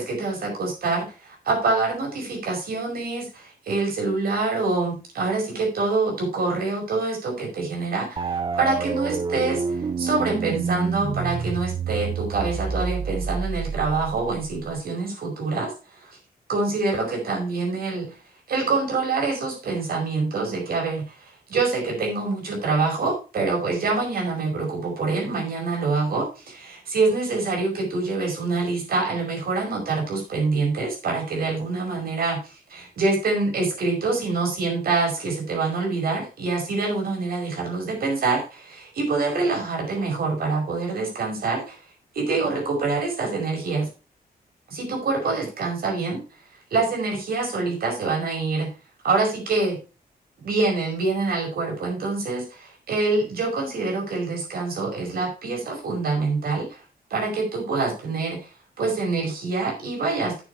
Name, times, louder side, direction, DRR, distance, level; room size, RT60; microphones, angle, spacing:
voice 1, 0.0-15.7 16.0-16.2 16.5-18.2 18.5-32.4 32.7-41.8 42.1-43.9 44.7-46.2 46.7-48.7 49.0-49.8 50.4-56.8 57.1-58.5 58.8-60.4, right 3 dB, 65° right, 0 dB, 5.3 m, -25 dB
sound 1, 8.2-14.8, right 5 dB, 30° right, 0.6 m, -28 dB
8.6 x 7.7 x 4.7 m, 0.32 s
wide cardioid pair, 170°, 16 cm